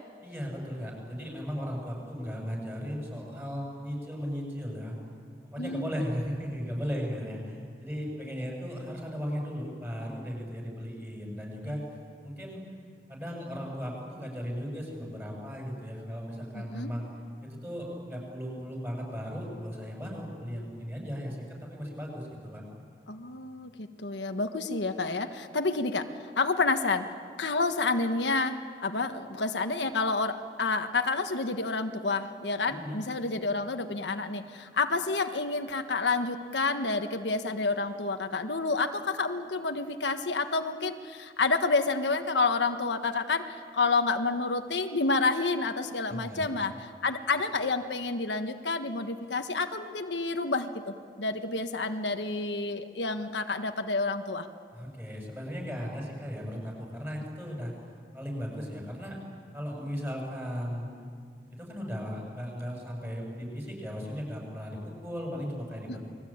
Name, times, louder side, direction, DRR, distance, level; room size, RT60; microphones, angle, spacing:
voice 1, 0.2-4.9 5.5-11.8 12.2-12.6 13.1-17.1 17.5-22.6 32.7-33.0 46.1-46.4 54.7-57.7 58.1-59.2 59.5-60.9 61.5-66.0, equal, 15° right, 0 dB, 7.1 m, -36 dB
voice 2, 5.6-5.9 16.5-16.9 23.1-26.1 26.4-27.1 27.4-54.5 65.9-66.0, left 3 dB, 90° left, 7 dB, 1.4 m, -29 dB
29.5 x 21.0 x 8.8 m, 2.1 s
head